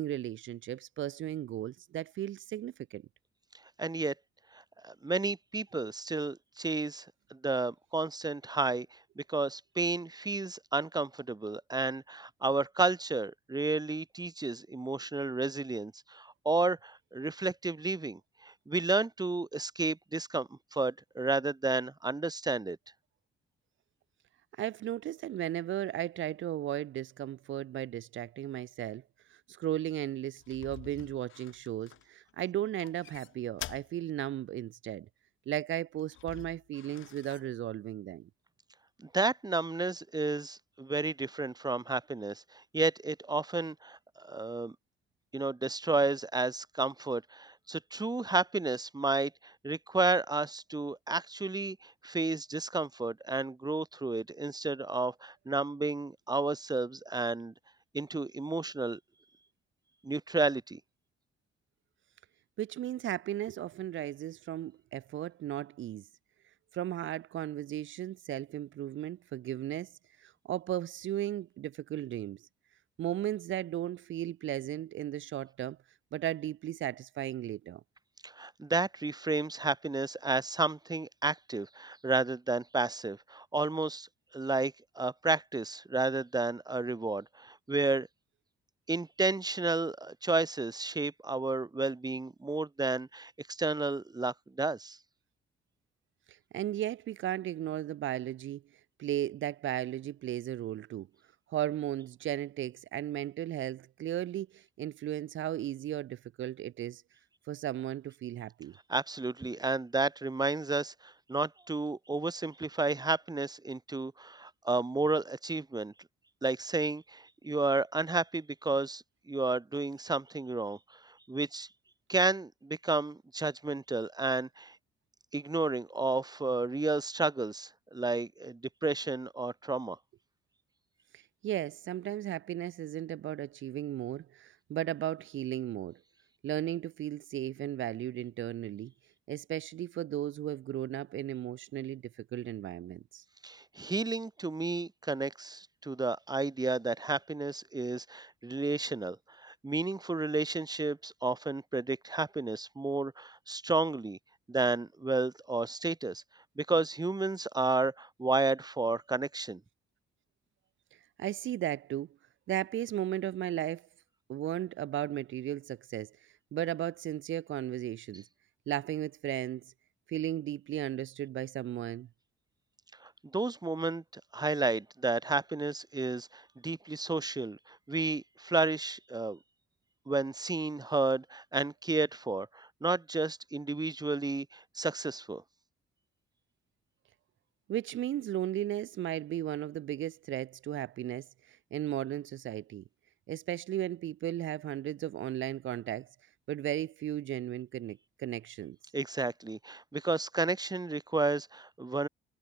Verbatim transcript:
relationships, pursuing goals that feel significant. And yet, uh, many people still chase the constant high because pain feels uncomfortable, and our culture rarely teaches emotional resilience or reflective living. We learn to escape discomfort rather than understand it. I've noticed that whenever I try to avoid discomfort by distracting myself, scrolling endlessly, or binge watching shows, I don't end up happier. I feel numb instead, like I postpone my feelings without resolving them. That numbness is very different from happiness, yet it often uh, you know destroys as comfort. So true happiness might require us to actually face discomfort and grow through it instead of numbing ourselves and into emotional neutrality. Which means happiness often rises from effort, not ease, from hard conversations, self improvement, forgiveness, or pursuing difficult dreams. Moments that don't feel pleasant in the short term but are deeply satisfying later. That reframes happiness as something active rather than passive, almost like a practice rather than a reward, where intentional uh, choices shape our well being more than external luck does. And yet we can't ignore the biology play that biology plays a role too. Hormones, genetics, and mental health clearly influence how easy or difficult it is for someone to feel happy. Absolutely. And that reminds us not to oversimplify happiness into a moral achievement, like saying you are unhappy because you are doing something wrong, which can become judgmental and ignoring of uh, real struggles like uh, depression or trauma. Yes, sometimes happiness isn't about achieving more, but about healing more, learning to feel safe and valued internally, especially for those who have grown up in emotionally difficult environments. Healing to me connects to the idea that happiness is relational. Meaningful relationships often predict happiness more strongly than wealth or status because humans are wired for connection. I see that too. The happiest moment of my life weren't about material success, but about sincere conversations, laughing with friends, feeling deeply understood by someone. Those moments highlight that happiness is deeply social. We flourish uh, when seen, heard, and cared for, not just individually successful. Which means loneliness might be one of the biggest threats to happiness in modern society, especially when people have hundreds of online contacts but very few genuine connect- connections. Exactly, because connection requires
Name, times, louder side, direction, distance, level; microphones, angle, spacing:
voice 1, 0.0-3.0 24.6-29.0 29.3-35.1 35.5-38.3 62.6-66.0 66.7-69.9 70.2-72.4 73.0-75.8 76.1-77.8 96.3-98.6 99.0-101.1 101.5-107.0 107.5-108.7 131.1-136.0 136.4-138.9 139.3-143.2 161.2-162.1 162.5-163.8 164.3-166.1 166.5-168.3 168.7-169.6 170.1-172.1 187.7-192.8 193.3-196.1 196.5-198.8, right 12 dB, 75° right, 2.4 m, -35 dB
voice 2, 3.8-4.1 4.5-7.0 7.3-22.8 39.0-44.0 44.2-44.7 45.3-57.5 57.9-59.0 60.0-60.8 78.2-84.1 84.3-88.1 88.9-95.0 108.9-115.9 116.4-119.0 119.3-120.8 121.0-121.7 122.1-124.8 125.3-130.0 143.4-154.2 154.5-156.2 156.6-159.6 173.0-179.4 180.1-185.4 198.9-202.1, right 3 dB, 20° right, 4.9 m, -32 dB
sound 1, 30.4-32.3 32.8-33.9 34.2-34.3 36.0-37.5, left 13 dB, 80° left, 4.2 m, -47 dB
cardioid pair, 90°, 20 cm